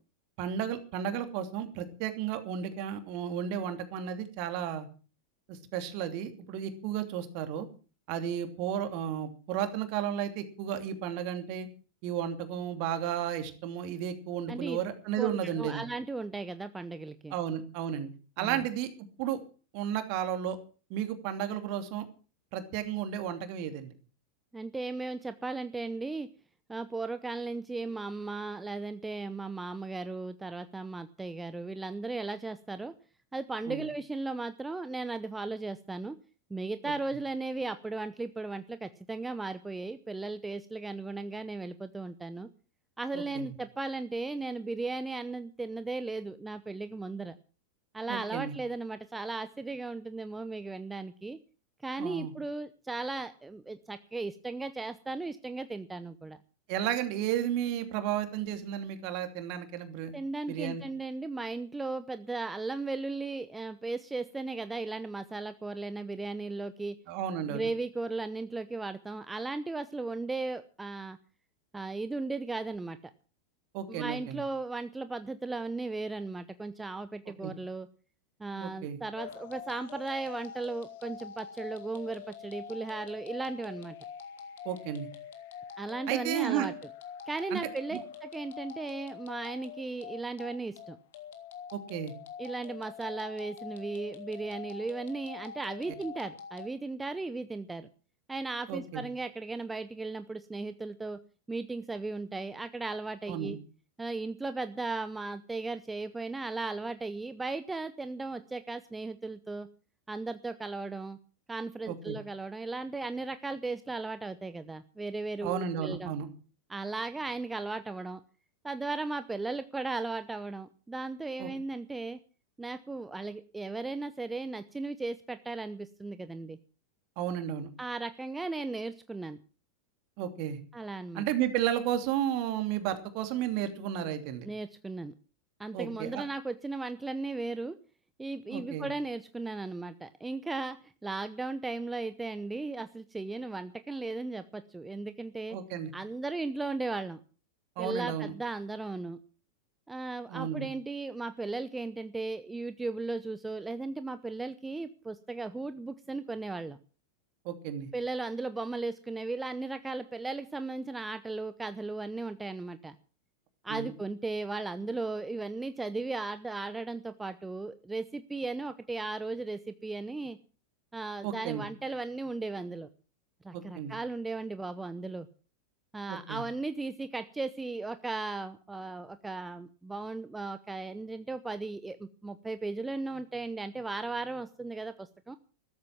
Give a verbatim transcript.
పండగలు పండగల కోసం ప్రత్యేకంగా వండిక వండే వంటకం అన్నది చాలా స్పెషల్ అది. ఇప్పుడు ఎక్కువగా చూస్తారు. అది పూర్ ఆహ్, పురాతన కాలంలో అయితే ఎక్కువగా ఈ పండగంటే ఈ వంటకం బాగా ఇష్టము. ఇదే ఎక్కువ అంటే వండుకునేవారు అనేది వండడం ఉన్నదుండేది. అలాంటివుంటాయి గదా! పండగలకి. అవును. అవునండి. హ్మ్. అలాంటిది ఇప్పుడు ఉన్న కాలంలో మీకు పండగల కోసం ప్రత్యేకంగా వండే వంటకం ఏదండి? అంటే మేము చెప్పాలంటే అండి ఆహ్, పూర్వకాలం నుంచి మా అమ్మ, లేదంటే మా మామ్మగారు, తర్వాత మా అత్తయ్య గారు వీళ్ళందరూ ఎలా చేస్తారో, అది పండుగల హ్మ్. విషయంలో మాత్రం నేనది ఫాలో చేస్తాను. మిగతా ఓకే. రోజులనేవి అప్పటి వంటలు, ఇప్పటి వంటలు ఖచ్చితంగా మారిపోయాయి. పిల్లల టేస్ట్‌లకి అనుగుణంగా నేను వెళ్ళిపోతూ ఉంటాను. అసలు ఓకే నేను అండి. చెప్పాలంటే నేను బిర్యానీ అన్నది తిన్నదే లేదు నా పెళ్ళికి ముందర. అలా ఓకే అలవాటు అండి. లేదనమాట. చాలా ఆశ్చర్యంగా ఉంటుందేమో మీకు వినడానికి. ఆ! కానీ ఇప్పుడు చాలా హ్మ్, చక్కగా ఇష్టంగా చేస్తాను, ఇష్టంగా తింటాను కూడా. ఎలాగండి? ఏది మీ ప్రభావితం చేసిందండి మీకు అలా తినడానికైనా బ్రి తినడానికి బిర్యానీ? ఏంటంటే అండి, మా ఇంట్లో పెద్ద అల్లం వెల్లుల్లి ఆహ్, పేస్ట్ చేస్తేనే గదా! ఇలాంటి మసాలా కూరలైనా, బిర్యానీల్లోకి, అవునండి. అవును. గ్రేవీ కూరలు అన్నింట్లోకి వాడతాం. అలాంటివి అసలు వండే ఆహ్, ఆహ్, ఇది ఉండేది కాదనమాట. ఓకే మా అండి. ఓకే ఇంట్లో అండి. వంటల పద్ధతులు అవన్నీ వేరనమాట. కొంచెం ఆవపెట్టె ఓకే. కూరలు, ఆహ్, ఓకే. తర్వాత ఒక సాంప్రదాయ వంటలు, కొంచెం పచ్చళ్ళు, గోంగూర పచ్చడి, పులిహారలు ఇలాంటివనమాట. ఓకే అండి. అయితే అలాంటివన్నీ అహా! అలవాటు. కానీ నా అంటే పెళ్ళయ్యాక ఏంటంటే, మా ఆయనకి ఇలాంటివన్నీ ఇష్టం. ఓకే. ఇలాంటి మసాలా వేసినవి, బిర్యానీలు ఇవన్నీ అంటే అవి ఓకే. తింటారు. అవి తింటారు, ఇవి తింటారు. ఆయన ఆఫీస్ ఓకే. పరంగా ఎక్కడికైనా బయటికెళ్ళినప్పుడు స్నేహితులతో మీటింగ్స్ అవి ఉంటాయి. అక్కడ అలవాటయ్యి, అవునండి. ఆహ్, ఇంట్లో పెద్ద మా అత్తయ్య గారు చేయకపోయినా అలా అలవాటయ్యి, బయట తినడం వచ్చాక స్నేహితులతో, అందరితో కలవడం, ఓకే. కాన్ఫరెన్సుల్లో కలవడం ఇలాంటి అన్ని రకాల టేస్ట్‌లు అలవాటవుతాయి కదా! వేరే వేరే ఊరికి అవునండి. అవును. వెళ్ళడం. అవును. అలాగా ఆయనకి అలవాటవ్వడం. తద్వారా మా పిల్లలకి కూడా అలవాటవ్వడం. దాంతో ఓహ్! ఏమైందంటే, నాకు వాళ్ళకి ఎవరైనా సరే నచ్చినవి చేసి పెట్టాలనిపిస్తుంది కదండీ! అవునండి. అవును. ఆ రకంగా నేను నేర్చుకున్నాను. ఓకే. అలా అనమాట. అంటే మీ పిల్లల కోసం, మీ భర్త కోసం మీరు నేర్చుకున్నారయితేండి. నేర్చుకున్నాను. అంతకు ఓకే. ముందర ఆహ్, నాకొచ్చిన వంటలన్నీ వేరు. ఇవ్ ఇవి ఓకే. కూడా నేర్చుకున్నాననమాట. ఇంకా లాక్‌డౌన్ టైంలో అయితే అండి, అసలు చెయ్యని వంటకం లేదని జెప్పొచ్చు. ఎందుకంటే, ఓకే అండి. అందరూ ఇంట్లో ఉండేవాళ్ళం. పిల్ల, అవునండి. అవును. పెద్ద అందరూను. ఆ! అవునండి. అప్పుడేంటి మా పిల్లలకేంటంటే యూట్యూబుల్లో చూసో, లేదంటే మా పిల్లలకి పుస్తక హూట్ బుక్స్ అని కొనేవాళ్ళం. ఓకే అండి. పిల్లలు అందులో బొమ్మలేసుకునేవి, ఇలా అన్ని రకాల పిల్లలకి సంబంధించిన ఆటలు, కథలు అన్నీ ఉంటాయన్నమాట. అది హ్మ్. కొంటే వాళ్ళు అందులో ఇవన్నీ చదివి ఆట ఆడడంతో పాటు రెసిపీ అని ఒకటి ఆ రోజు రెసిపీ అని ఆహ్, ఓకే దాని అండి. వంటలవన్నీ ఉండేవందులో. ఓకే అండి. రకరకాలుండేవండి బాబు అందులో. ఆ! ఓకే. అవన్నీ తీసి కట్ చేసి ఒక ఆహ్, ఒక బౌండ్ ఆహ్, ఒక ఏంటంటే ఓ పది ఎ ముప్పై పేజీలో ఎన్నో ఉంటాయండి. అంటే వారం వారం వస్తుంది గదా పుస్తకం.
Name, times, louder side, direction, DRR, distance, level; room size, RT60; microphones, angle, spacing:
voice 1, 0.4-4.9 5.5-7.7 8.1-11.7 12.0-15.8 17.3-18.1 18.4-18.9 19.2-19.4 19.7-20.6 20.9-22.0 22.5-23.9 33.7-33.9 36.8-36.9 43.1-43.5 48.1-48.5 52.0-52.3 56.7-60.1 60.5-60.8 67.1-67.6 73.7-74.4 77.4-77.5 78.6-79.0 84.6-85.1 86.1-86.7 87.5-87.6 87.9-88.0 91.7-92.1 98.7-99.0 103.3-103.6 111.9-112.2 115.4-116.3 121.4-121.5 127.2-127.7 130.2-130.6 131.1-134.5 135.7-136.2 138.5-138.9 145.5-145.9 147.8-148.3 150.3-150.7 157.4-157.9 163.7-163.9 171.2-171.6 173.5-173.9 176.1-176.4, right 10 dB, 45° right, 8 dB, 2.8 m, -33 dB
voice 2, 15.2-17.3 18.4-18.7 24.5-26.3 26.7-32.9 33.3-36.2 36.5-42.5 43.0-47.3 47.9-51.4 51.8-56.4 60.1-67.0 67.5-71.2 71.7-73.0 73.9-77.9 78.4-83.9 85.8-86.7 87.3-91.0 92.4-97.9 98.3-101.2 101.5-103.6 104.0-109.7 110.1-111.2 111.5-116.1 116.7-118.2 118.6-122.2 122.6-126.6 127.8-129.4 130.7-131.3 134.4-135.1 135.6-137.8 138.2-145.6 145.9-147.2 147.8-149.2 149.9-156.8 157.9-163.0 163.6-170.4 170.9-172.9 173.4-175.3 175.9-185.4, right 3 dB, 10° right, 11 dB, 0.8 m, -36 dB
sound 1, 79.2-96.7, left 7 dB, 55° left, 3.1 m, -45 dB
15.0 x 13.5 x 5.8 m, 0.38 s
figure-of-eight pair, 90°, 0 cm